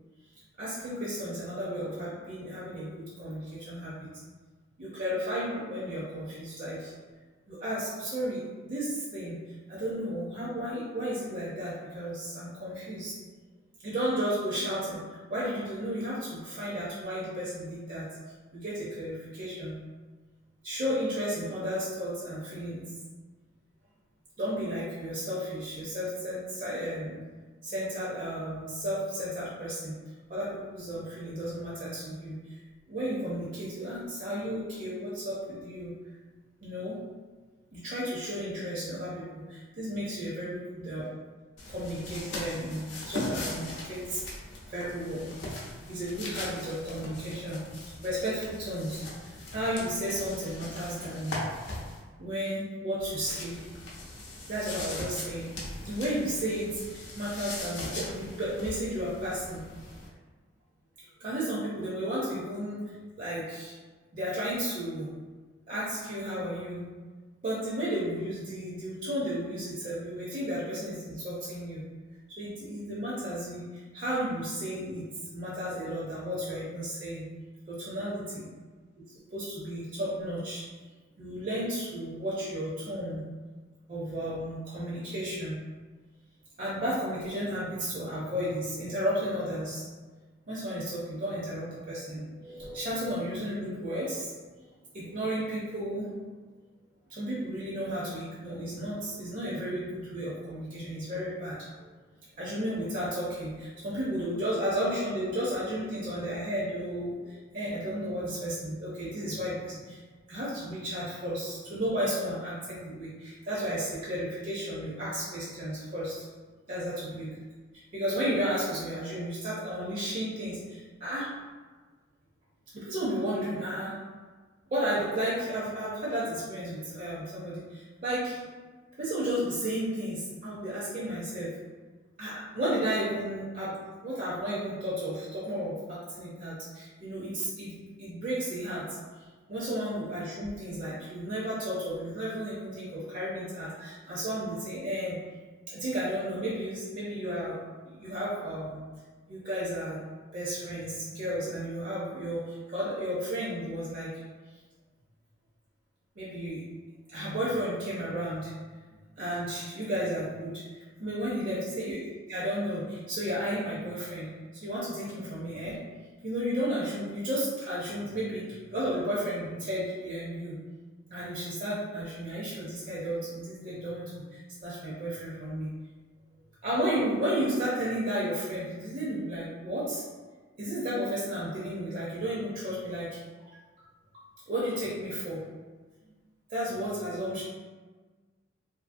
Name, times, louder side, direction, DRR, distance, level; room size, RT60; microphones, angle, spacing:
voice 1, 0.6-4.1 4.8-6.9 7.5-13.2 13.8-15.0 15.3-18.1 18.5-19.7 20.6-22.8 24.4-27.2 27.6-30.0 30.3-32.6 32.9-35.9 36.6-37.0 37.7-41.1 41.7-44.2 44.7-45.3 45.9-51.4 52.2-53.6 54.5-55.5 55.8-59.6 61.2-62.8 63.2-63.7 64.1-65.1 65.7-66.9 67.4-71.8 72.3-75.0 75.3-77.3 77.7-78.4 79.3-80.6 81.2-83.2 83.9-85.6 86.6-89.9 90.5-94.7 94.9-96.1 97.1-101.9 102.4-110.0 110.3-116.2 116.7-117.3 117.9-121.3 122.7-123.9 124.7-128.4 129.0-131.6 132.2-133.8 134.0-145.2 145.7-147.6 147.9-148.8 149.3-150.0 150.3-154.1 154.4-154.6 156.2-156.6 157.1-158.5 159.2-165.8 166.2-170.6 171.1-175.7 176.6-180.0 180.6-183.2 184.1-185.4 186.5-187.4, equal, 40° right, -7 dB, 0.5 m, -33 dB
sound 1, 41.6-52.0 53.0-60.1, left 2 dB, 65° left, 0.6 m, -40 dB
2.6 x 2.6 x 2.5 m, 1.4 s
head